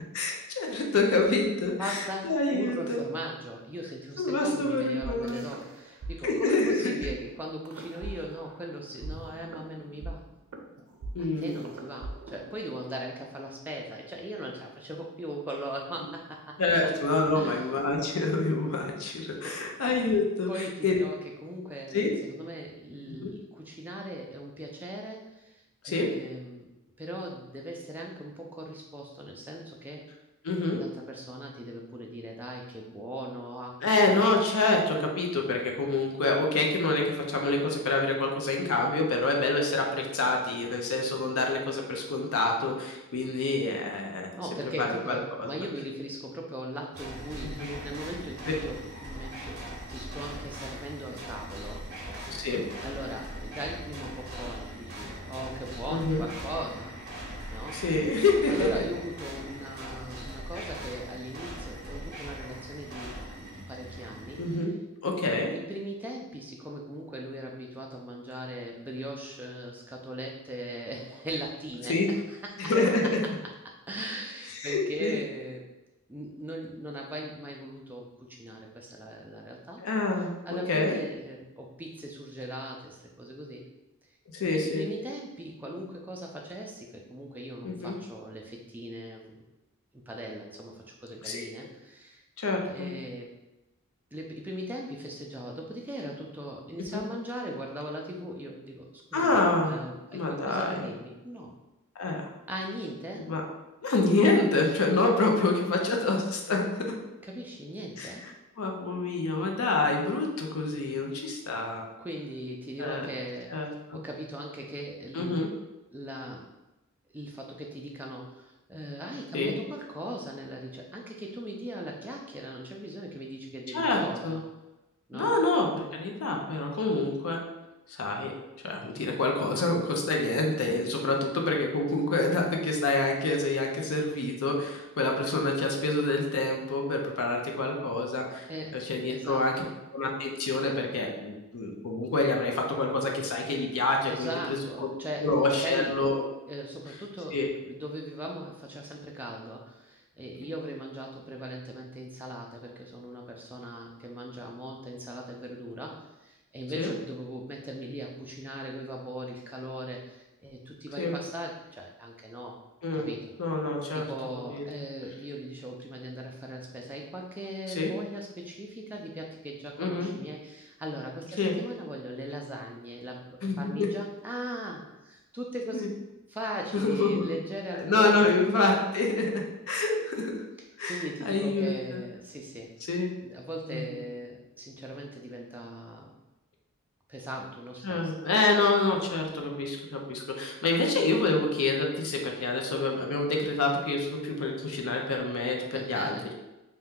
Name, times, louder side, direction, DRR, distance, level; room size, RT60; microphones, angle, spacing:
voice 1, 0.1-3.0 4.2-5.4 6.2-6.9 11.1-11.5 16.6-21.0 21.9-22.1 23.1-23.3 25.8-26.1 30.4-30.8 33.8-44.3 44.8-45.5 47.4-47.7 52.3-52.6 55.9-56.2 57.7-58.7 60.5-60.6 64.4-64.7 65.0-65.5 71.9-72.1 72.6-73.2 74.5-75.2 79.8-81.0 84.3-84.9 87.6-88.0 91.2-91.4 92.4-92.9 96.9-97.0 99.1-99.8 100.1-100.9 102.0-102.3 103.3-103.4 103.8-107.0 108.0-108.1 108.6-111.9 112.8-113.1 113.5-114.0 115.1-115.5 119.3-119.5 123.7-124.4 125.1-127.4 127.9-128.3 128.6-139.5 139.9-144.9 145.2-146.2 147.3-147.5 156.8-156.9 161.0-161.1 162.8-163.1 163.4-164.0 164.5-164.6 167.7-167.9 169.8-170.1 171.4-171.5 173.4-173.9 175.7-175.9 176.7-177.3 177.7-180.4 180.8-182.0 182.9-183.1 183.7-184.0 187.8-189.8 190.1-196.3, left 3 dB, 85° left, 2 dB, 0.5 m, -27 dB
voice 2, 1.8-10.2 11.4-16.5 16.8-16.9 17.3-17.7 19.4-19.7 20.5-21.2 21.4-26.7 27.0-30.0 30.7-34.2 44.3-52.5 52.8-56.9 57.5-57.8 58.5-63.1 63.4-64.4 65.5-72.7 73.9-75.6 76.1-79.8 80.4-83.6 84.4-89.4 89.9-92.2 92.6-93.3 94.1-101.5 102.5-103.3 107.2-108.3 112.0-115.4 115.9-116.5 117.1-124.4 125.1-125.3 138.5-138.7 139.1-139.7 144.1-146.0 146.5-147.4 147.6-162.6 163.0-163.2 163.9-175.9 176.3-178.4 180.9-182.7 183.2-186.1 187.1-188.1 195.7-196.3, equal, 10° right, -1 dB, 0.4 m, -39 dB
sound 1, 5.0-6.1 6.4-6.6 7.0-7.1 7.6-8.7 9.0-13.0, right 2 dB, 85° right, 0.4 m, -40 dB
sound 2, 46.9-64.6, right 1 dB, 50° right, 0.7 m, -40 dB
2.8 x 2.2 x 3.5 m, 1.0 s
head